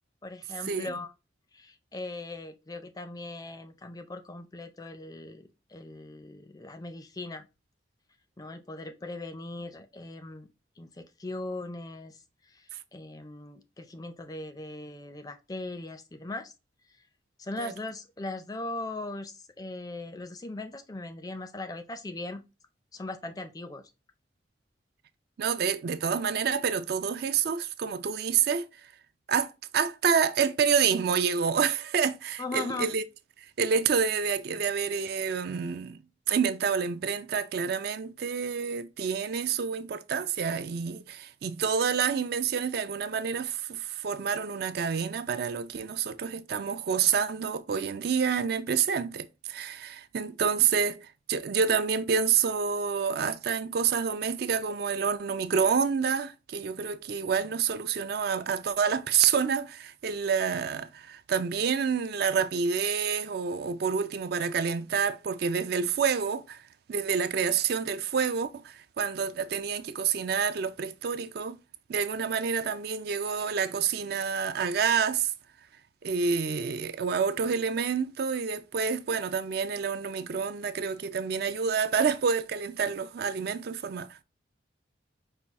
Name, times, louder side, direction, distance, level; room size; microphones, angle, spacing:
voice 1, 0.2-1.1 1.5-7.5 8.4-10.5 10.8-16.5 17.4-22.4 22.9-23.8 32.4-32.9, left 2 dB, 20° left, 0.4 m, -39 dB
voice 2, 25.4-28.7 29.3-33.0 33.6-36.0 36.3-66.6 66.9-71.6 71.9-75.3 76.0-84.2, right 6 dB, 55° right, 0.4 m, -28 dB
5.4 x 2.3 x 3.5 m
head